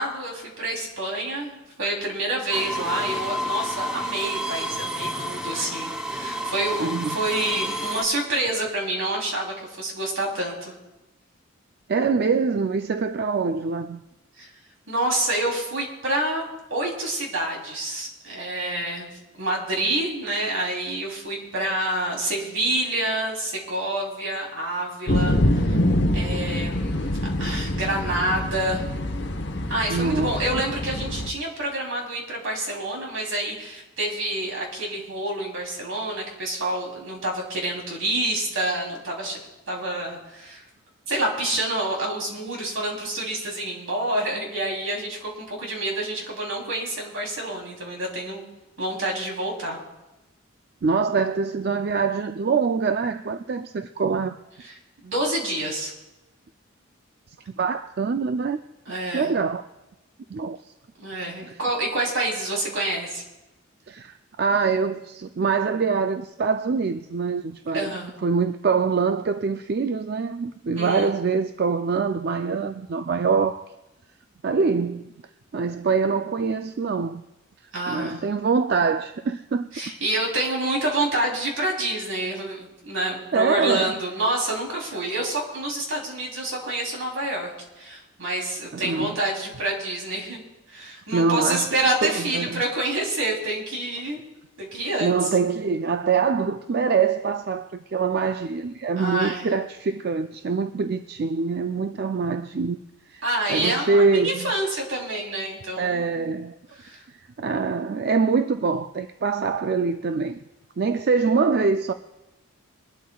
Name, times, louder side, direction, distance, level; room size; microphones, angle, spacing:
voice 1, 0.0-10.7 14.4-14.5 14.9-25.8 26.1-28.8 29.7-39.4 39.7-40.6 41.1-48.4 48.8-49.8 54.6-55.9 58.9-59.3 61.0-63.2 67.7-68.1 70.7-71.1 77.7-78.2 79.7-94.2 94.6-95.3 99.0-99.5 103.2-106.4 106.8-107.0, right 1 dB, 75° right, 3.2 m, -28 dB
sound 1, 2.5-8.0, equal, 5° right, 0.7 m, -30 dB
voice 2, 6.8-7.2 11.9-14.0 29.9-30.3 50.8-54.4 57.6-58.6 59.1-59.6 60.3-60.7 61.5-61.6 63.9-67.9 68.2-73.7 74.4-75.1 75.5-77.2 77.9-79.7 83.3-83.9 88.7-89.2 91.1-91.7 92.0-92.6 95.0-102.8 103.1-103.2 103.5-104.5 105.8-106.5 107.2-110.4 110.8-111.9, right 5 dB, 50° right, 0.4 m, -24 dB
sound 2, 25.1-31.3, left 1 dB, 55° left, 1.0 m, -25 dB
23.0 x 12.0 x 2.3 m
head